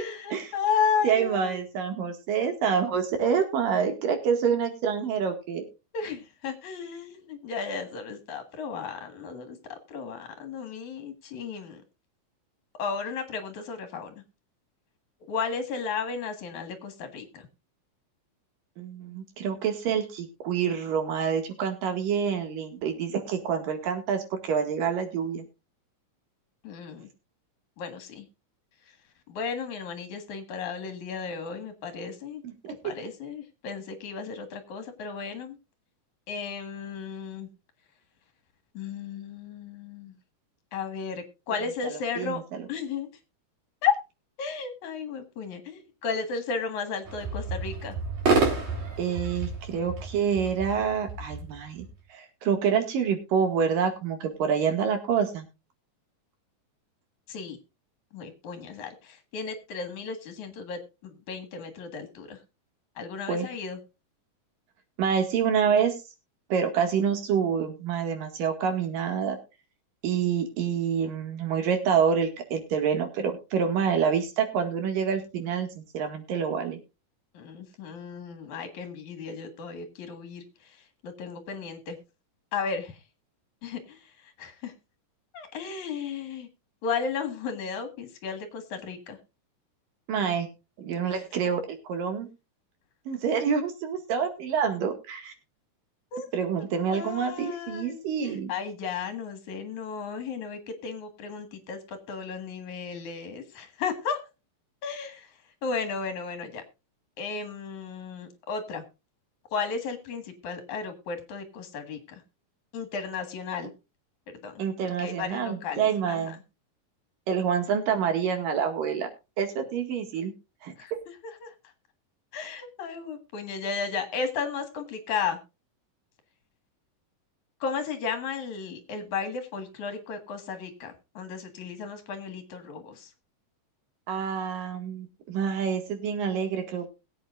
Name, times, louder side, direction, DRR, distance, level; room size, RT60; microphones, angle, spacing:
voice 1, 0.0-1.6 5.9-11.8 12.8-14.2 15.3-17.5 26.6-27.1 27.8-28.3 29.3-32.4 32.8-35.6 36.3-37.5 38.7-40.2 40.7-42.4 42.7-43.1 43.8-44.0 44.4-48.0 57.3-57.6 58.1-62.4 63.0-63.8 77.3-82.0 82.5-83.0 83.6-84.7 85.3-86.5 86.8-89.2 91.1-91.2 96.1-96.3 96.9-104.2 104.8-106.6 107.2-108.8 109.5-112.2 112.7-113.7 114.4-114.6 115.0-116.4 120.8-121.5 122.3-125.4 127.6-133.1, left 5 dB, 65° left, 8 dB, 3.0 m, -34 dB
voice 2, 1.0-5.6 18.8-25.4 32.4-32.7 42.2-42.6 49.0-51.9 52.1-55.5 63.3-63.5 65.0-65.9 66.5-69.4 70.0-76.8 90.1-90.5 90.8-92.3 93.1-95.3 96.3-98.5 114.6-116.4 117.3-119.1 119.4-120.3 120.6-121.0 134.1-136.9, right 7 dB, 90° right, 5 dB, 3.6 m, -27 dB
sound 1, 47.1-51.9, right 3 dB, 75° right, 5.5 m, -29 dB
21.0 x 8.4 x 2.5 m, 0.28 s
omnidirectional pair, 3.8 m